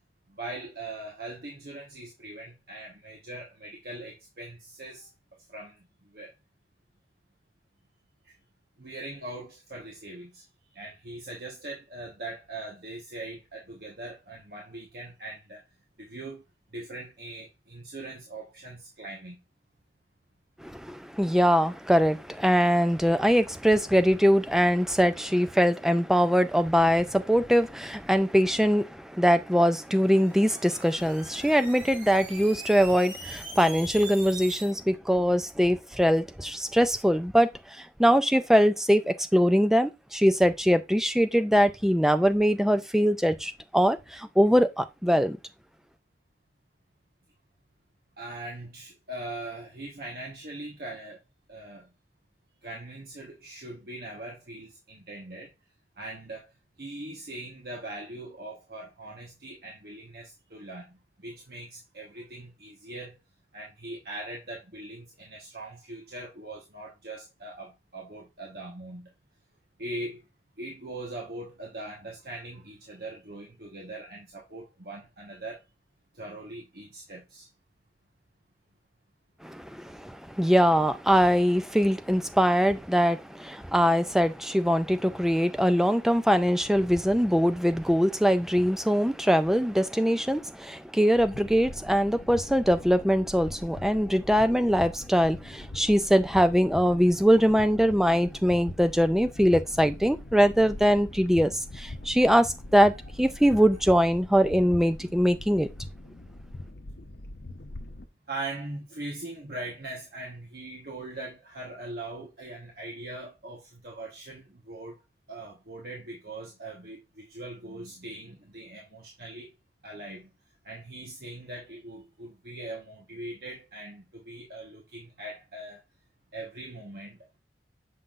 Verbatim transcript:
While uh, health insurance is prevent uh, major medical expenses from we- wearing out for the savings. And he suggested uh, that uh, they say it uh, together on one weekend and uh, review different uh, insurance options climbing. Yeah, correct. And uh, I expressed gratitude and said she felt empowered or by supportive and patient that was during these discussions. She admitted that used to avoid financial conversations because they felt stressful, but now she felt safe exploring them. She said she appreciated that he never made her feel judged or overwhelmed. And uh, he financially co- uh, convinced should be never feels intended, and he is saying the value of her honesty and willingness to learn, which makes everything easier. And he added that buildings in a strong future was not just uh, ab- about uh, the amount. It, it was about uh, the understanding each other, growing together, and support one another thoroughly each steps. Yeah, I felt inspired that I said she wanted to create a long term financial vision board with goals like dreams, home, travel, destinations, care upgrades, and the personal developments also, and retirement lifestyle. She said having a visual reminder might make the journey feel exciting rather than tedious. She asked that if he would join her in mati- making it. And facing brightness, and he told that her allow an idea of the version board uh, boarded because a vi- visual goal staying the emotionally alive. And he's saying that it would could be a motivated and to be uh, looking at uh, every moment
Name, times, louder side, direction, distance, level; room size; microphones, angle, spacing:
voice 1, 0.3-5.1 5.5-6.3 8.2-8.3 8.8-10.4 10.7-15.6 16.0-16.4 16.7-19.4 48.2-51.2 51.5-51.9 52.6-55.5 56.0-56.5 56.8-63.2 63.5-69.1 69.8-70.3 70.6-75.6 76.1-77.5 103.5-103.7 108.3-115.0 115.3-119.5 119.8-120.3 120.6-125.8 126.3-127.4, right 2 dB, 55° right, 1.2 m, -41 dB
voice 2, 20.6-45.4 79.4-105.7, equal, ahead, 0.4 m, -22 dB
sound 1, 29.9-34.7, right 2 dB, 40° right, 3.1 m, -42 dB
sound 2, 91.2-108.1, left 1 dB, 65° left, 0.8 m, -42 dB
6.7 x 5.6 x 2.5 m
head